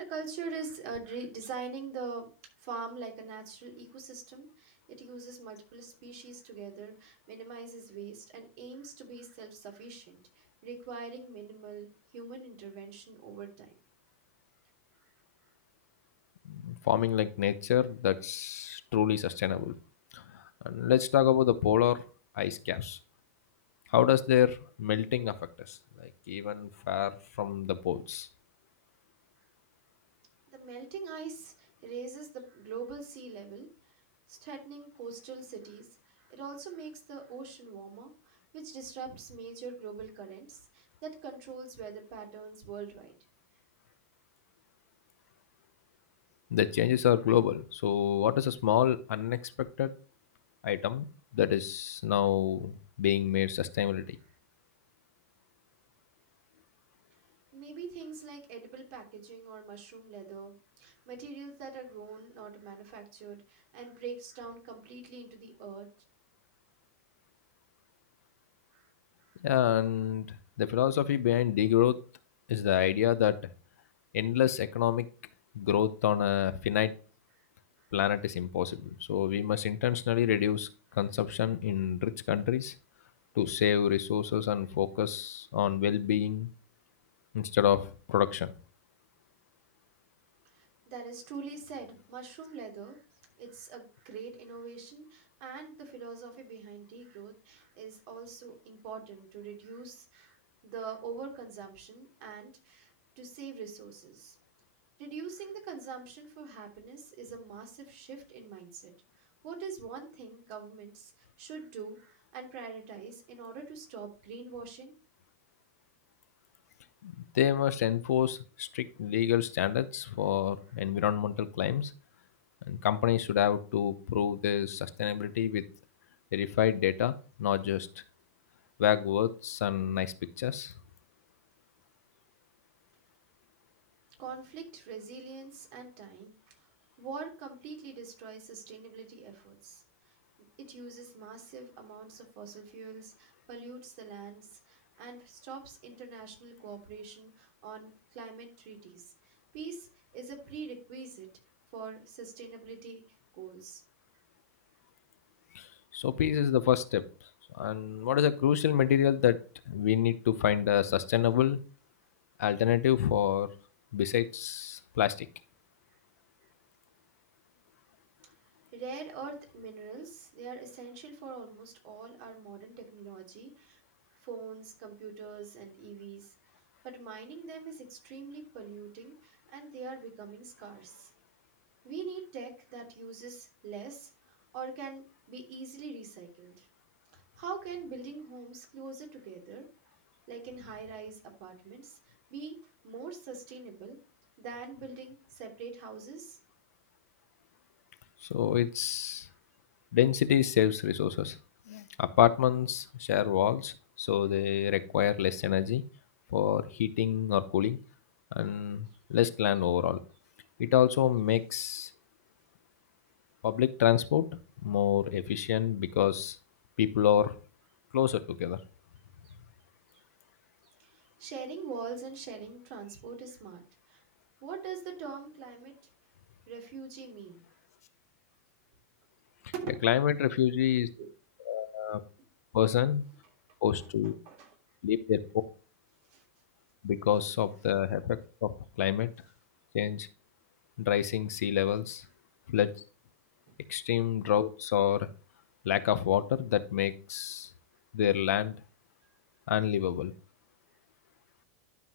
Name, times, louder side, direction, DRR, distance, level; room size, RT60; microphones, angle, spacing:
voice 1, 0.0-2.3 2.6-13.7 30.5-33.7 34.3-43.1 57.5-65.9 68.7-68.9 69.2-69.4 90.4-93.0 93.4-100.4 100.6-102.9 103.2-104.3 105.0-108.9 109.2-114.9 134.2-136.5 137.0-139.8 140.7-149.9 150.1-151.3 151.7-153.0 153.3-153.8 168.7-173.8 174.1-176.3 176.8-181.1 181.8-186.7 187.1-189.7 190.3-192.6 192.8-194.0 194.4-196.4 219.2-219.3 220.8-223.6 223.9-224.0 224.4-225.7 226.5-227.4 229.8-230.1 231.0-231.1 234.2-234.5 236.1-236.2, right 5 dB, 60° right, 2 dB, 2.9 m, -44 dB
voice 2, 16.4-19.7 20.1-22.0 22.4-23.0 23.9-25.3 25.7-28.3 46.5-49.9 50.6-51.1 51.3-54.0 69.4-70.3 70.6-72.0 72.5-73.4 74.1-75.1 75.5-76.9 77.9-82.7 83.4-86.5 87.3-88.5 117.0-121.9 122.6-125.6 126.3-127.9 128.8-130.7 155.5-155.7 155.9-157.0 157.5-159.4 159.7-161.6 162.4-163.5 163.9-165.3 198.3-199.3 199.9-201.4 201.7-205.8 206.3-207.8 208.3-210.0 210.6-211.9 213.4-214.2 214.6-216.4 216.8-217.4 217.9-218.6 229.8-230.9 231.5-232.0 232.5-233.0 233.6-234.2 234.8-235.2 236.8-239.1 239.7-240.1 240.8-242.0 242.5-242.7 243.7-245.1 245.6-247.5 247.9-248.6 249.5-250.1, left 10 dB, 85° left, 13 dB, 0.8 m, -27 dB
11.5 x 5.5 x 2.9 m, 0.35 s
hypercardioid pair, 120°, 8 cm